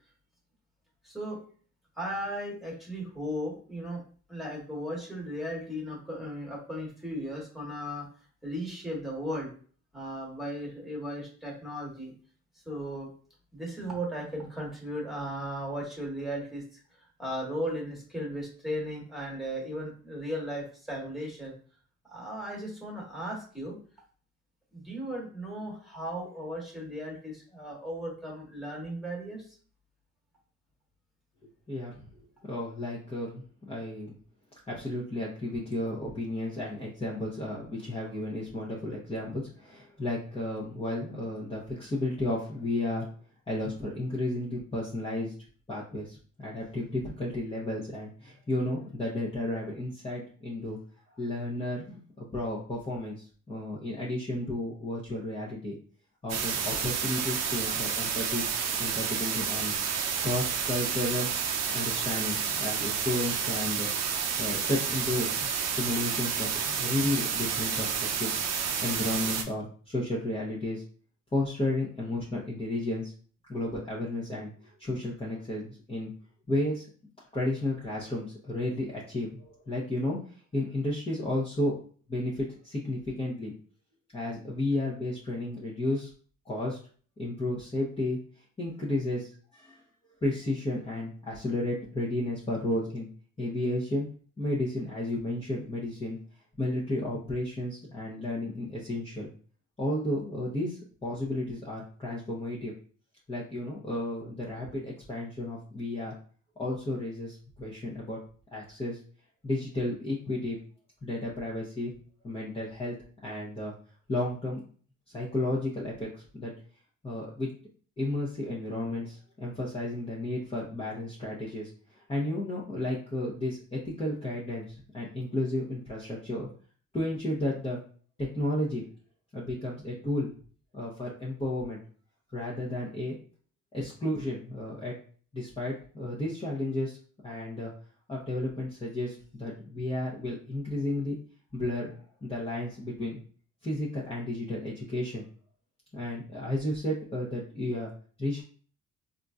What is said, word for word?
So I actually hope, you know, like virtual reality in up, uh, upcoming few years gonna reshape the world uh, by by technology. So this is what I can contribute. Uh, virtual reality's uh, role in skill-based training and uh, even real-life simulation. Uh, I just wanna ask you, do you know how virtual realities uh, overcome learning barriers? Yeah. Oh, like um, I absolutely agree with your opinions and examples, uh, which you have given is wonderful examples. Like uh, while uh, the flexibility of V R allows for increasingly personalized pathways, adaptive difficulty levels, and you know the data-driven insight into learner uh, pro- performance. Uh, in addition to virtual reality, offers opportunities to ensure empathy, compatibility, and cross-cultural understanding as students can uh, step into simulations that reveal different perspectives, environments, or social realities, fostering emotional intelligence, global awareness, and social connections in ways traditional classrooms rarely achieve. Like, you know, in industries also benefit significantly as V R based training reduce cost, improve safety, increases precision and accelerate readiness for roles in aviation, medicine, as you mentioned, medicine, military operations, and learning in essential. Although uh, these possibilities are transformative, like you know, uh, the rapid expansion of V R also raises question about access, digital equity, data privacy, mental health, and the long-term psychological effects that uh, with immersive environments, emphasizing the need for balanced strategies. And you know, like uh, this ethical guidelines and inclusive infrastructure to ensure that the technology uh, becomes a tool uh, for empowerment rather than a exclusion. Uh, at despite uh, these challenges and uh, of development suggest that V R will increasingly blur the lines between physical and digital education. And as you said, uh, that yeah,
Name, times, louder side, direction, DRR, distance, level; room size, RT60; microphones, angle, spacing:
voice 1, 1.0-1.4 2.0-4.0 4.3-8.1 8.4-9.5 9.9-12.1 12.6-13.1 13.5-16.8 17.2-21.5 22.1-23.8 24.7-29.4, equal, ahead, -3 dB, 1.5 m, -36 dB
voice 2, 31.7-32.1 32.4-34.1 34.7-43.1 43.5-45.3 45.7-50.8 51.1-55.8 56.2-58.4 58.8-59.7 60.2-63.9 64.4-67.9 68.2-68.3 68.8-70.8 71.3-73.1 73.5-74.5 74.8-76.1 76.5-76.8 77.3-80.2 80.5-81.8 82.1-83.5 84.1-86.1 86.4-86.8 87.2-88.2 88.6-89.8 90.2-93.1 93.4-94.1 94.4-96.2 96.6-99.3 99.8-102.7 103.3-106.1 106.6-108.2 108.5-109.0 109.4-110.6 111.0-111.9 112.2-113.0 113.2-113.7 114.1-114.6 115.1-116.5 117.0-117.5 118.0-121.7 122.1-126.5 126.9-127.8 128.2-128.8 129.3-130.3 130.7-131.8 132.3-133.2 133.7-135.0 135.3-137.0 137.2-137.7 138.1-141.2 141.5-141.9 142.2-143.2 143.6-145.2 145.9-147.9 148.2-148.4, left 1 dB, 20° left, -6 dB, 0.9 m, -32 dB
sound 1, 56.3-69.4, right 7 dB, 60° right, 0.6 m, -30 dB
3.6 x 2.6 x 2.4 m, 0.43 s
cardioid pair, 90°, 30 cm